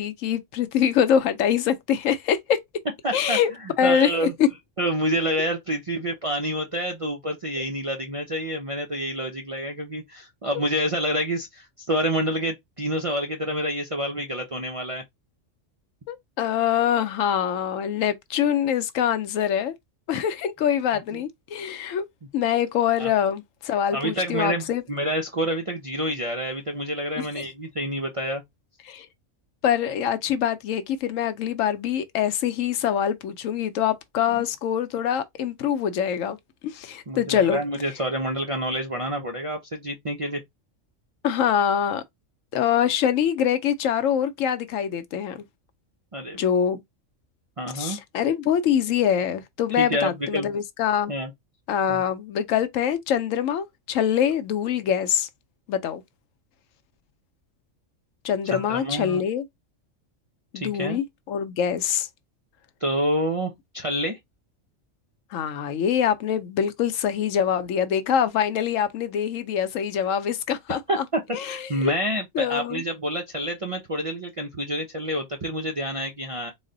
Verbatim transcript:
कि पृथ्वी को तो हटा ही सकते हैं। पर अ अ, मुझे लगा यार पृथ्वी पे पानी होता है तो ऊपर से यही नीला दिखना चाहिए। मैंने तो यही लॉजिक लगाया क्योंकि अब मुझे ऐसा लग रहा है कि इस सौरमंडल के तीनों सवाल की तरह मेरा ये सवाल भी गलत होने वाला है। अ, हाँ, नेपच्यून इसका आंसर है। कोई बात नहीं। मैं एक और हाँ, अ, सवाल अभी तक पूछती हूँ मैंने आपसे। मेरा स्कोर अभी तक ज़ीरो ही जा रहा है। अभी तक मुझे लग रहा है मैंने एक भी सही नहीं बताया। पर अच्छी बात यह है कि फिर मैं अगली बार भी ऐसे ही सवाल पूछूंगी तो आपका स्कोर थोड़ा इम्प्रूव हो जाएगा। तो मुझे लग रहा चलो। है मुझे सौरमंडल का नॉलेज बढ़ाना पड़ेगा आपसे जीतने के लिए। हाँ। अ, शनि ग्रह के चारों ओर क्या दिखाई देते हैं? अरे! जो हाँ, हाँ। अरे बहुत इजी है। तो मैं ठीक है, आप बताती हूँ विकल्प मतलब इसका हाँ, हाँ। अ, विकल्प है चंद्रमा, छल्ले, धूल, गैस। बताओ। चंद्रमा, चंद्रमा छल्ले, ठीक है, धूल और गैस। तो छल्ले हाँ, ये आपने बिल्कुल सही जवाब दिया। देखा, फाइनली आपने दे ही दिया सही जवाब इसका। मैं प आपने तो जब बोला छल्ले तो मैं थोड़ी देर के लिए कन्फ्यूज़ हो गया छल्ले होता है, फिर मुझे ध्यान आया कि हाँ,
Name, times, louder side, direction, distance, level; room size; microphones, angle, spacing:
voice 1, 0.0-2.6 3.1-3.5 3.8-4.1 4.4-4.5 16.1-19.7 20.1-22.1 22.3-24.8 27.2-27.3 28.9-29.1 29.6-36.4 36.6-37.6 41.2-42.0 42.5-45.4 46.3-46.8 47.7-51.1 51.7-55.3 55.7-56.0 58.2-59.5 60.5-62.1 65.3-71.0 71.3-71.9 72.3-72.8, left 9 dB, 80° left, 1.0 m, -24 dB
voice 2, 3.0-3.4 3.8-4.3 4.8-15.0 20.9-21.0 23.0-23.1 23.9-28.4 34.3-34.4 37.1-40.4 46.1-46.4 47.6-48.0 49.7-50.5 51.1-51.3 51.9-52.0 58.5-59.2 60.5-61.0 62.8-64.2 70.9-76.5, equal, 45° right, 0.4 m, -28 dB
3.9 x 2.1 x 3.8 m
omnidirectional pair, 1.3 m